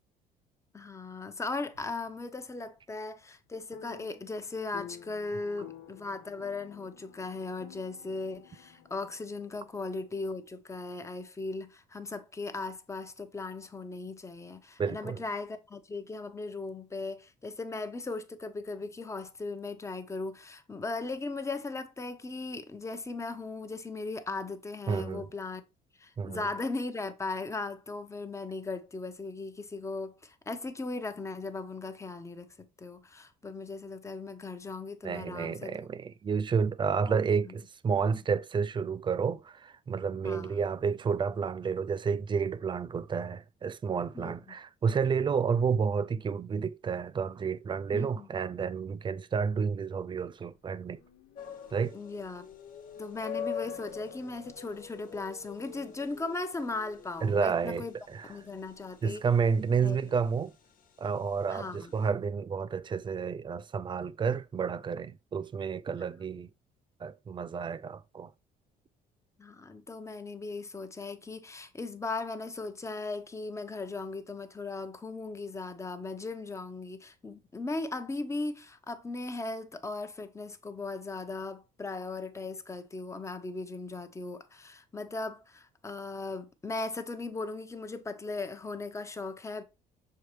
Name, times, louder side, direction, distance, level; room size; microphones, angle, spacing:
voice 1, 0.7-25.6 26.0-35.8 36.9-37.5 40.2-40.6 44.1-44.5 47.9-48.3 51.9-52.5 53.0-57.9 58.3-59.2 59.8-60.1 61.5-61.9 69.4-89.6, left 3 dB, 15° left, 0.9 m, -38 dB
sound 1, 1.7-2.2 3.7-10.5, left 8 dB, 90° left, 1.5 m, -51 dB
voice 2, 14.8-15.2 24.9-25.3 26.2-26.5 35.0-51.0 51.7-52.0 57.2-58.2 59.0-60.5 61.0-66.5 67.0-68.3, right 6 dB, 30° right, 0.5 m, -30 dB
sound 2, 50.6-60.7, left 8 dB, 70° left, 1.3 m, -52 dB
sound 3, 51.3-62.1, left 7 dB, 55° left, 1.4 m, -44 dB
6.4 x 4.7 x 3.1 m
cardioid pair, 110°, 17 cm